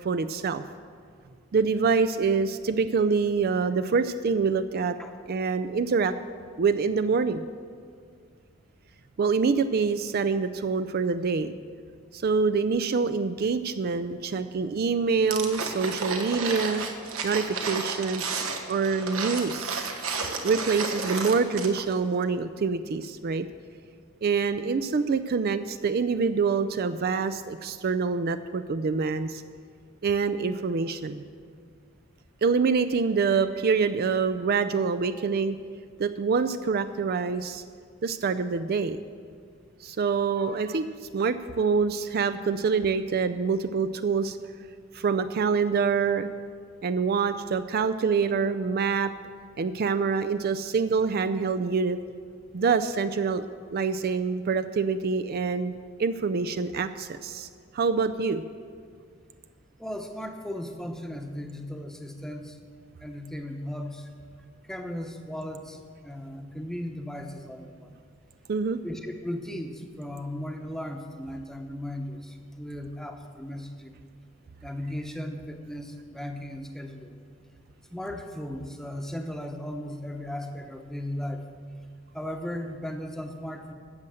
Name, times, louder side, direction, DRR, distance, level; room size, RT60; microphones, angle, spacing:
voice 1, 0.0-0.6 1.5-5.0 5.3-6.2 6.6-7.5 9.2-11.5 12.1-16.8 17.2-18.2 18.7-19.9 20.4-23.5 24.2-29.4 30.0-31.2 32.4-35.6 36.0-37.6 38.0-39.0 39.8-44.4 44.9-46.3 46.8-49.1 49.6-52.0 52.5-53.4 53.7-55.7 56.0-57.5 57.7-58.4 68.5-68.8, right 5 dB, 50° right, 12 dB, 0.4 m, -26 dB
sound 1, 15.3-21.9 22.2-22.3, right 4 dB, 80° right, 1.3 m, -32 dB
voice 2, 59.8-62.6 63.0-64.1 64.6-68.0 68.8-74.0 74.6-77.2 77.9-81.4 82.1-83.7, left 1 dB, ahead, 4 dB, 0.9 m, -36 dB
13.0 x 7.8 x 7.6 m, 2.1 s
head